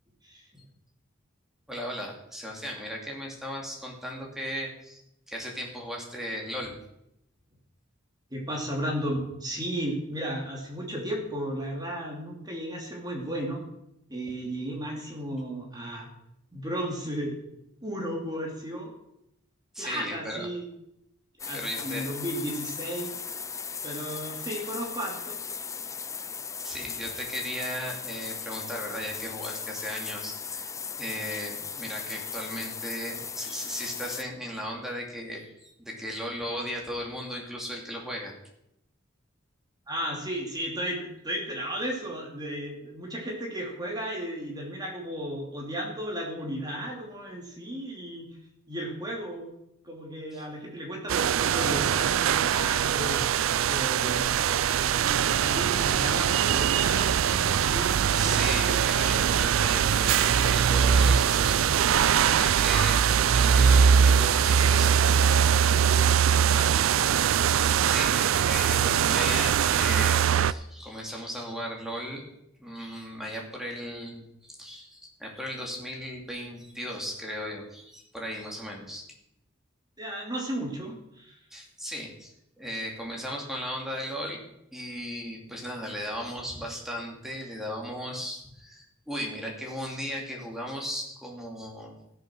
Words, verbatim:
Hola, hola, Sebastián. Mira que me estabas contando que, que hace tiempo jugaste LOL. ¿Qué pasa, Brandon? Sí, mira, hace mucho tiempo, la verdad, nunca llegué a ser muy bueno. Eh, llegué máximo a bronce uno, pudo haber sido Sí, plata, pero, sí, pero as- en el dos mil este, dieciséis pero sí, conozco harto. sí, yo te quería eh, preguntar, ¿verdad? Ya que jugaste hace años, eh, mira que actualmente si, si- si estás en, en la onda de que, de que LOL lo odia a todo el mundo, incluso el que lo juega. Ah, sí, sí, estoy, estoy enterado de eso, de, de mucha gente que juega y, y termina como odiando la comunidad, como en sí, y, y el juego, como que a la gente le cuesta probarlo por, por, por, por algunos dramas que, que ocurren. Sí, es que también ese es el tema, que, que hay jugadores que sí, eh, yo cuando me eh, comenzamos a jugar LOL, mm, allá por el, allá por el dos mil veintidós, creo yo, por ahí más o menos. Ya, no hace mucho. Sí, eh, comenzamos con la onda de LOL y pues nada, le dábamos bastante, le dábamos, uy, mira que hubo un día que jugamos como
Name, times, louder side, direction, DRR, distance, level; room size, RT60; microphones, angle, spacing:
voice 1, 0.2-0.6 8.3-13.6 14.1-16.1 16.5-17.4 17.8-18.9 19.8-20.6 21.4-23.1 23.8-25.4 39.9-48.3 48.7-49.6 49.8-53.2 53.7-54.3 54.9-58.7 66.5-66.8 80.0-81.4, equal, 20° right, -1 dB, 2.8 m, -34 dB
voice 2, 1.7-5.0 5.3-6.8 19.7-20.5 21.4-22.1 26.6-30.7 31.0-38.3 50.3-50.4 58.1-61.9 62.2-63.0 63.3-65.1 67.4-72.2 72.6-79.0 81.5-84.4 84.7-92.0, equal, ahead, -1 dB, 2.7 m, -36 dB
sound 1, 21.4-34.2, left 6 dB, 15° left, 0.4 m, -37 dB
sound 2, 51.1-70.5, right 8 dB, 75° right, 0.4 m, -22 dB
14.5 x 7.7 x 6.2 m, 0.81 s
head